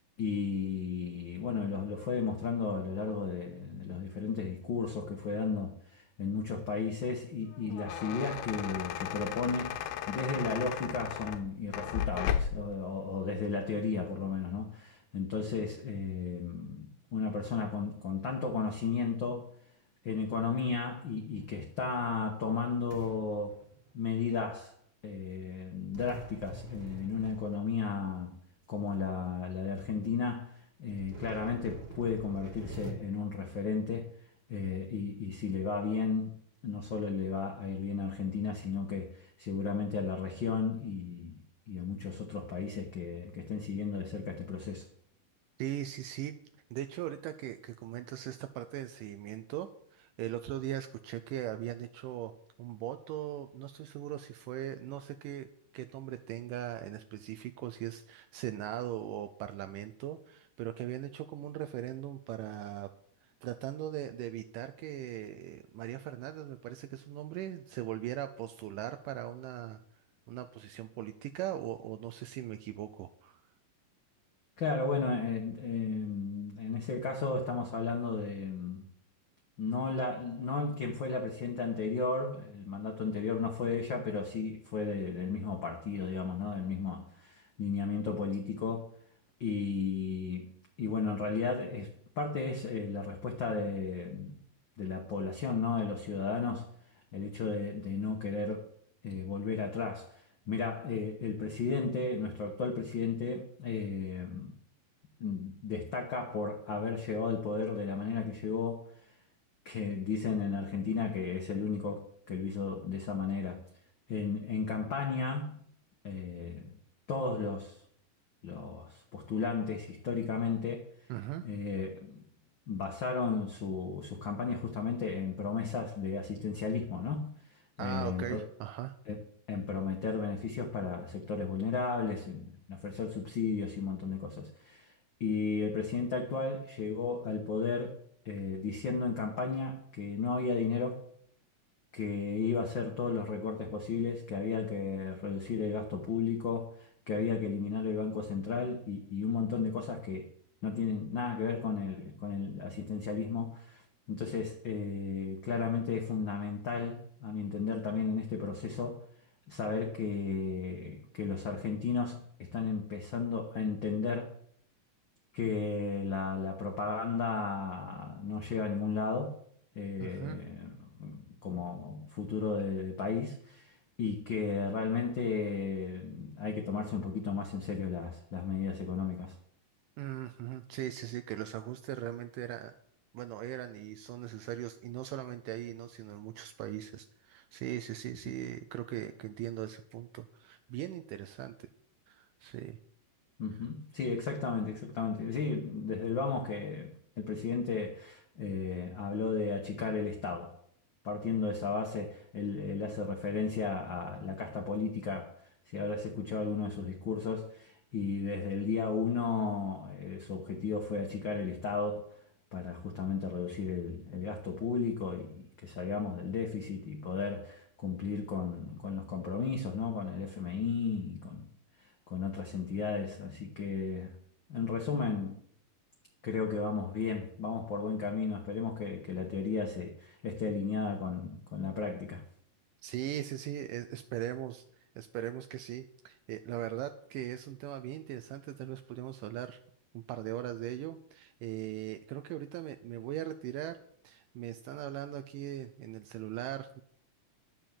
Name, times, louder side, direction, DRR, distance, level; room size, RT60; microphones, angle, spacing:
voice 1, 0.2-9.8 10.1-19.5 20.0-23.5 23.9-24.7 25.0-28.4 28.7-34.1 34.5-36.4 36.6-41.4 41.7-44.8 74.6-78.9 79.6-88.9 89.4-90.5 90.8-91.9 92.2-94.4 94.8-96.7 97.1-98.7 99.0-104.6 105.2-108.8 109.6-113.6 114.1-115.6 116.0-116.7 117.1-117.8 118.4-120.9 121.4-122.2 122.7-128.5 129.1-129.2 129.5-134.9 135.2-138.0 138.2-141.0 141.9-150.3 150.6-159.0 159.5-164.4 165.3-169.4 169.7-179.3 193.4-200.6 201.0-205.4 205.7-212.2 212.5-221.5 222.1-224.1 224.5-225.4 226.2-232.2, left 5 dB, 75° left, 2 dB, 1.1 m, -34 dB
sound 1, 7.5-12.7, left 10 dB, 90° left, 2.4 m, -35 dB
sound 2, 21.4-22.0 22.9-24.2 25.9-28.1 28.9-29.0 29.5-29.6 29.8-30.1 30.9-32.9, right 1 dB, 45° right, 1.9 m, -46 dB
voice 2, 45.6-46.4 46.7-52.3 52.6-55.5 55.7-62.9 63.2-69.8 70.3-73.4 121.1-121.5 127.8-128.9 170.0-170.4 180.0-182.7 183.1-191.5 192.1-192.8 232.8-239.6 239.9-243.8 244.0-246.8, right 13 dB, 80° right, 9 dB, 2.1 m, -39 dB
10.5 x 7.0 x 7.5 m, 0.65 s
omnidirectional pair, 4.0 m